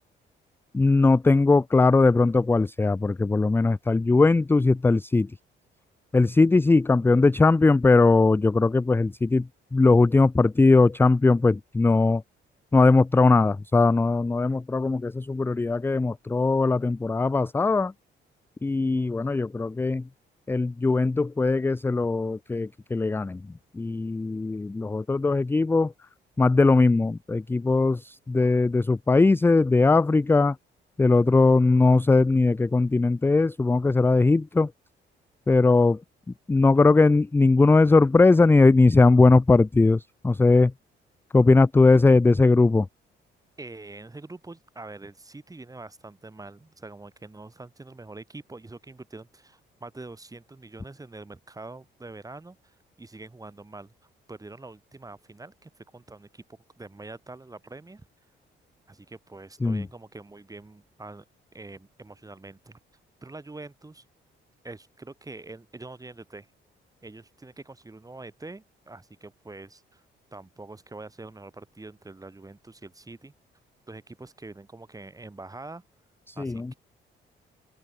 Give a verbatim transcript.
No tengo claro de pronto cuál sea, porque por lo menos está el Juventus y está el City. El City sí, campeón de Champions, pero yo creo que pues el City los últimos partidos Champions pues no, no ha demostrado nada. O sea, no, no ha demostrado como que esa superioridad que demostró la temporada pasada. Y bueno, yo creo que el Juventus puede que se lo que, que, que le ganen. Y los otros dos equipos, más de lo mismo. Equipos de, de sus países, de África, del otro no sé ni de qué continente es, supongo que será de Egipto, pero no creo que ninguno de sorpresa ni, ni sean buenos partidos. No sé, ¿qué opinas tú de ese, de ese grupo? Eh, en ese grupo, a ver, el City viene bastante mal. O sea, como que no están siendo el mejor equipo. Y eso que invirtieron más de doscientos millones en el mercado de verano y siguen jugando mal. Perdieron la última final que fue contra un equipo de media tabla en la Premier. Así que pues no vienen Sí. como que muy bien ah, eh, emocionalmente. Pero la Juventus, es, creo que el- ellos no tienen D T. Ellos tienen que conseguir un nuevo D T. Así que pues tampoco es que vaya a ser el mejor partido entre la Juventus y el City. Dos equipos que vienen como que en bajada. Así Sí,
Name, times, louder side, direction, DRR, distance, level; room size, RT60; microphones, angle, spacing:
voice 1, 0.7-5.3 6.1-12.2 12.7-17.9 18.6-20.1 20.5-25.9 26.4-30.6 31.0-34.7 35.5-36.0 36.5-40.7 41.3-42.9 59.6-59.9 76.3-76.7, left 3 dB, 10° left, 0.4 m, -20 dB
voice 2, 43.6-53.9 54.3-58.1 58.9-61.3 61.5-62.8 63.2-64.1 64.6-66.5 67.0-70.0 70.3-73.3 73.9-75.8 76.3-76.7, right 2 dB, 15° right, 3.0 m, -44 dB
open air
cardioid pair, 90°, 20 cm